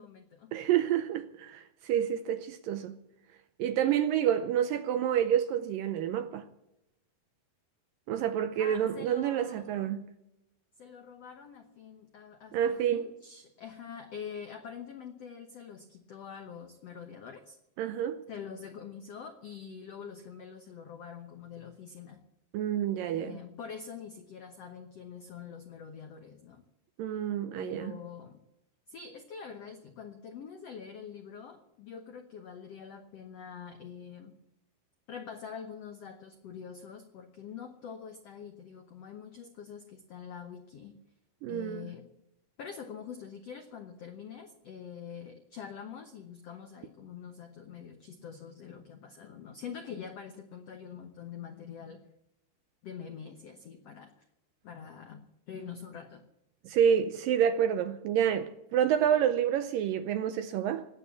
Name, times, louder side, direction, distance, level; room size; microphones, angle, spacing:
voice 1, 0.0-0.6 8.6-10.0 10.8-17.6 18.3-22.2 23.0-26.6 27.5-28.4 28.9-34.3 35.1-41.0 41.5-42.1 42.6-52.0 52.8-54.1 54.6-56.2, left 7 dB, 75° left, 1.4 m, -45 dB
voice 2, 0.5-3.0 3.6-6.5 8.1-10.0 12.5-13.1 17.8-18.2 22.5-23.4 27.0-28.0 41.4-41.9 56.7-60.9, right 9 dB, 80° right, 2.1 m, -28 dB
20.0 x 8.7 x 8.3 m
omnidirectional pair, 4.6 m